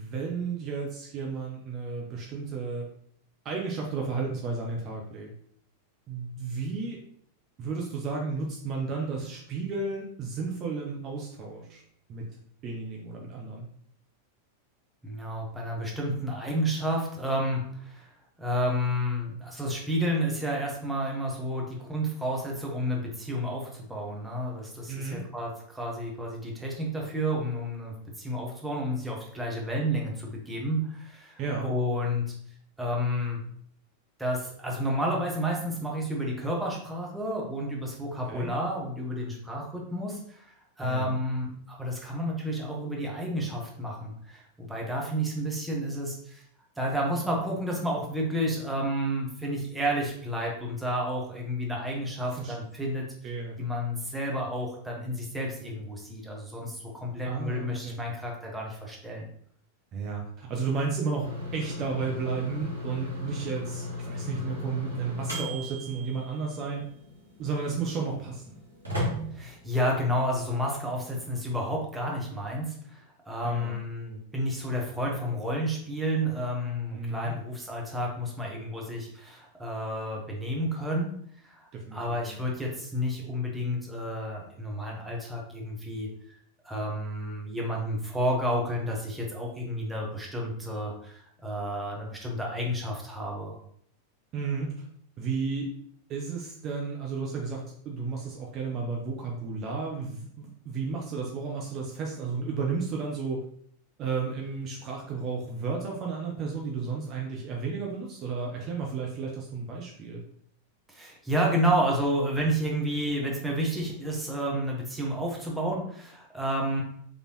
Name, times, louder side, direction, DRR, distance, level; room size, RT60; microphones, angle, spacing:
voice 1, 0.0-2.9 3.4-5.3 6.1-7.0 7.6-11.8 12.1-12.3 12.6-13.7 24.9-25.3 31.4-31.7 38.3-38.5 40.8-41.2 52.3-52.5 53.2-53.6 57.2-58.0 59.9-66.8 67.4-68.6 73.4-73.8 76.9-77.3 81.7-82.4 94.3-94.9 95.2-95.7 96.1-103.4 104.0-110.2, right 4 dB, 35° right, -1 dB, 0.7 m, -33 dB
voice 2, 15.0-18.1 18.4-32.3 32.8-33.4 34.2-46.4 46.8-53.0 53.6-59.2 69.3-81.1 81.4-86.1 86.6-93.6 110.9-116.8, equal, 5° right, -2 dB, 1.1 m, -31 dB
sound 1, 61.2-69.9, left 1 dB, 80° right, 1.3 m, -36 dB
4.1 x 3.3 x 3.0 m, 0.64 s
figure-of-eight pair, 90°, 0 cm